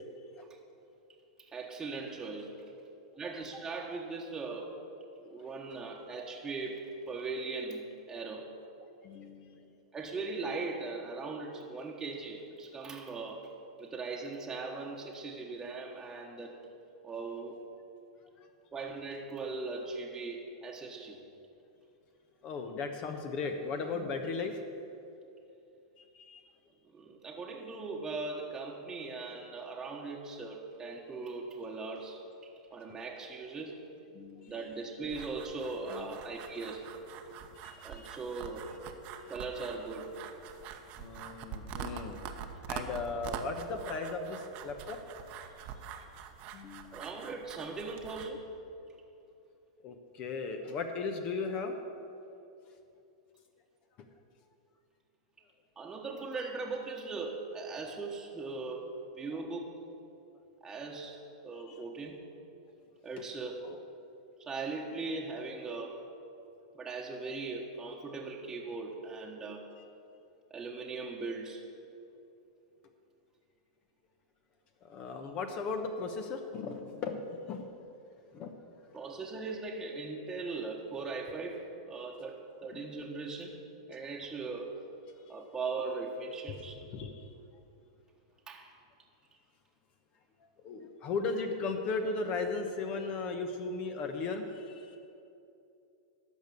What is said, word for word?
Excellent choice. Let's start with this uh, one uh, H P Pavilion Aero. It's very light, uh, around it's one kilogram. It's come uh, with Ryzen seven, sixty G B RAM, and uh, five hundred twelve G B S S D. Oh, that sounds great. What about battery life? According to uh, the company, and around its uh, ten to twelve hours on a max uses. That display is also uh, I P S, and so colors are good. Hmm. And uh, what's the price of this laptop? Around at seventy-one thousand. Okay. What else do you have? Another good ultrabook is uh, Asus uh, VivoBook S uh, fourteen. It's uh, silently having a but has a very comfortable keyboard and uh, aluminum builds. Um, what's about the processor? Processor is like a Intel Core i five uh, thir- thirteenth generation, and it's uh, uh, power efficient. How does it compare to the Ryzen seven uh, you showed me earlier?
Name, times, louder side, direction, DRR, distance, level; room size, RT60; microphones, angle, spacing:
voice 1, 1.5-2.6 3.2-4.8 5.2-8.5 9.9-13.5 13.8-16.6 17.0-17.6 18.7-21.2 26.9-33.8 34.4-36.9 37.8-38.8 39.3-40.1 46.9-48.4 55.8-59.7 60.6-62.2 63.0-63.7 64.4-66.0 66.7-69.7 70.5-71.6 78.9-83.6 83.9-84.8 85.3-86.8 88.5-88.7, right 3 dB, 15° right, -2 dB, 1.2 m, -39 dB
voice 2, 5.4-5.8 9.0-9.7 18.4-18.5 22.4-24.6 26.0-26.4 34.1-34.6 35.9-36.2 37.5-38.2 41.0-42.2 42.7-45.0 46.5-47.1 49.8-51.8 61.7-61.8 63.2-63.3 63.6-63.8 69.8-69.9 74.8-77.7 78.3-78.5 82.7-82.8 85.4-85.5 86.5-87.2 90.6-95.0, left 4 dB, 40° left, 6 dB, 1.0 m, -37 dB
sound 1, 35.1-48.3, right 7 dB, 45° right, 1.0 m, -45 dB
13.0 x 5.2 x 8.5 m, 2.7 s
hypercardioid pair, 110°, 3 cm